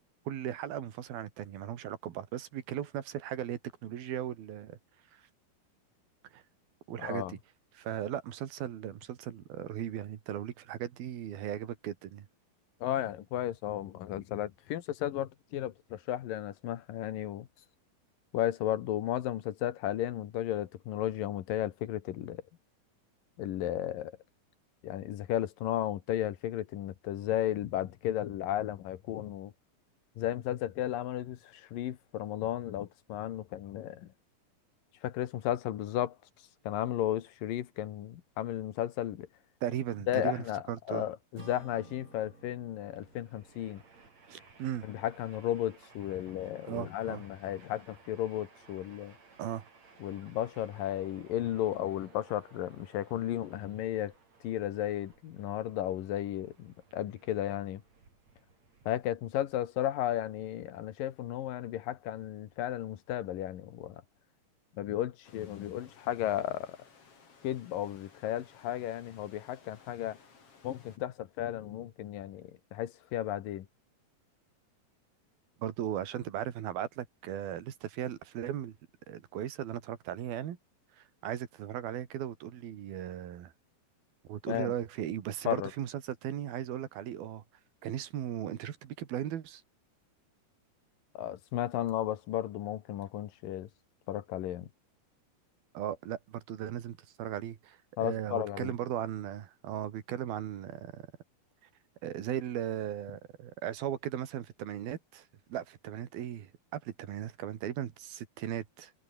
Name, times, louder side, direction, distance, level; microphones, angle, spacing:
voice 1, 0.3-4.8 6.3-6.4 6.9-7.4 7.7-12.3 39.6-41.1 44.3-44.9 46.7-47.2 49.4-49.7 75.6-78.7 79.1-80.6 81.0-83.5 84.3-87.4 87.8-89.6 95.8-101.0 102.0-105.3 105.5-108.9, right 11 dB, 80° right, 3.8 m, -37 dB
voice 2, 7.0-7.3 12.8-17.5 18.3-22.4 23.4-24.1 24.8-29.5 30.2-34.1 35.0-36.2 36.6-39.3 40.1-43.8 44.8-49.1 50.0-54.1 54.4-57.8 58.9-64.0 64.8-66.8 67.4-70.2 70.6-73.7 84.5-84.7 85.5-85.7 91.1-93.7 94.1-94.7 98.0-98.7, left 12 dB, 70° left, 3.0 m, -34 dB
Acoustic guitar / Strum, 41.4-46.1, right 2 dB, 20° right, 4.8 m, -57 dB
Train, 42.7-60.3, right 4 dB, 45° right, 6.4 m, -60 dB
sound 1, 65.2-71.0, left 5 dB, 40° left, 4.3 m, -59 dB
omnidirectional pair, 4.3 m